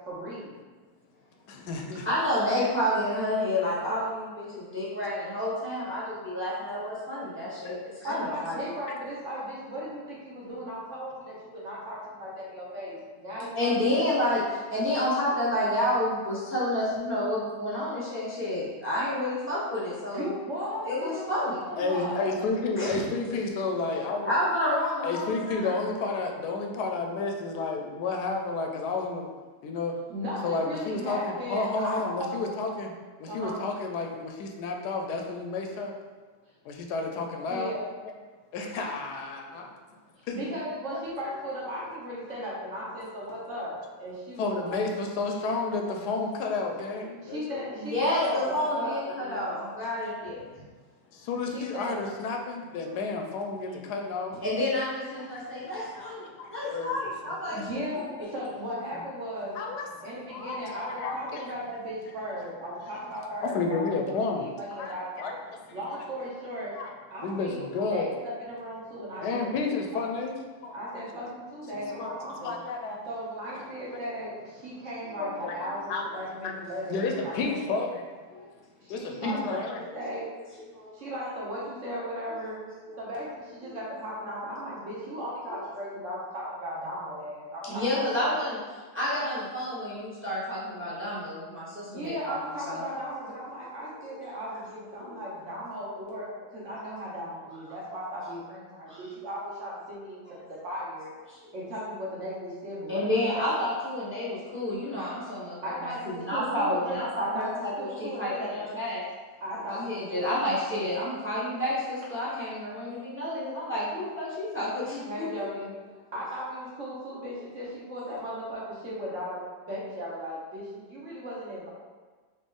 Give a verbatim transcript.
for real. I know they probably in her head like, all these bitches dick riding the whole time. I just be laughing at what's funny. That shit is funny. I dick riding, but it's like, bitch, what did you think you was doing? I told you that you could not talk to me like that in your face. Now and then like, and then on top of that, like y'all was telling us, you know, what was going on and shit. Shit, I ain't really fuck with it, so it was funny. Hey, hey, Sweet Pea, hey, Sweet Pea. So like, I was wrong. Hey, Sweet Pea. The only part, I, the only part I missed is like, what happened? Like, cause I was in the. You know, Nothing so like when really she was talking, hold on, hold on, when she was talking, when she was talking, like when she snapped off, that's when you maced her. When she started talking loud. Yeah. Because when she first put up, I could really stand up and I said, "So what's up?" And she. So the mace was so strong that the phone cut out, man. She said, she "Yeah, the phone did cut out. God it did." As soon as she heard her snapping, that man phone get to cutting off. And then I listened to her say, "Let's go." I'm like, yeah, because what happened was, in the beginning, I was talking about the bitch first. I was talking about her. I'm finna get rid of plum. Long story short, I was good. Up in the room too, and I and peace is fun, nigga. I said, fuck you too, baby. So when I did that, she came like an hour later. Yeah, this a peach, fuck. This a peach, right? She like, so what you said or whatever. So basically, she just got to popping off, and I'm like, bitch, you only got straight because I was talking about Damo ass. Yeah, because I wasn't, I got on the phone when you started talking about Damo. My sister. Yeah, I was talking about Damo, but I'm like, I said that obviously, but I'm like, Damo, or, because I know how Damo is. That's why I stopped being friends with her. Bitch, you always try to send me into the fire and tell me what the next bitch said. But and then I thought you and they was cool. You know, I'm so much I thought you was cool. I'm probably jump off that type of shit type in the past. I thought you just, I'm like, shit, I'm gonna call you back, sister. I came in the room to be nosy because I'm like, who the fuck she talking to? I thought we was cool too, bitch, until she pulled that motherfucking shit with our baby shower. Like, bitch, you really wasn't invited.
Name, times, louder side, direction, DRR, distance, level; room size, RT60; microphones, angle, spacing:
voice 1, 0.1-0.6 8.0-14.3 20.1-22.4 30.1-32.4 33.3-33.6 37.5-37.8 40.3-44.8 47.2-49.4 51.5-52.0 57.5-59.6 60.0-63.8 64.4-65.4 65.7-66.7 67.1-70.0 70.7-72.6 73.1-77.8 78.8-79.6 79.9-80.3 80.9-82.6 83.0-88.4 91.8-101.1 101.5-103.5 105.6-108.8 109.4-110.9 115.0-121.7, equal, 50° right, -6 dB, 1.2 m, -36 dB
voice 2, 1.5-2.1 7.6-7.7 21.8-24.3 25.0-29.3 29.6-30.0 30.4-32.9 33.2-35.9 36.6-37.7 38.5-39.7 40.3-40.4 40.9-41.0 44.4-47.6 51.1-54.3 55.3-55.6 55.9-57.9 59.5-60.6 60.9-61.5 63.4-64.5 64.8-65.7 66.8-66.9 67.2-68.1 69.2-70.4 70.6-70.8 71.7-73.1 73.6-73.8 75.2-76.1 76.4-76.5 76.9-78.0 78.9-79.8, left 3 dB, 80° left, 3 dB, 1.1 m, -31 dB
voice 3, 2.0-8.6 13.5-20.3 20.8-21.6 22.7-23.0 24.2-25.8 47.8-50.4 54.4-56.2 56.5-57.7 78.3-78.4 80.7-81.1 82.9-83.0 83.6-83.8 87.6-88.6 88.9-92.4 92.7-92.8 93.7-93.8 94.3-94.4 95.0-95.1 98.9-99.0 101.3-101.5 102.9-109.0 109.7-115.3, left 1 dB, 10° right, -7 dB, 0.6 m, -30 dB
4.2 x 3.0 x 3.6 m, 1.4 s
omnidirectional pair, 1.8 m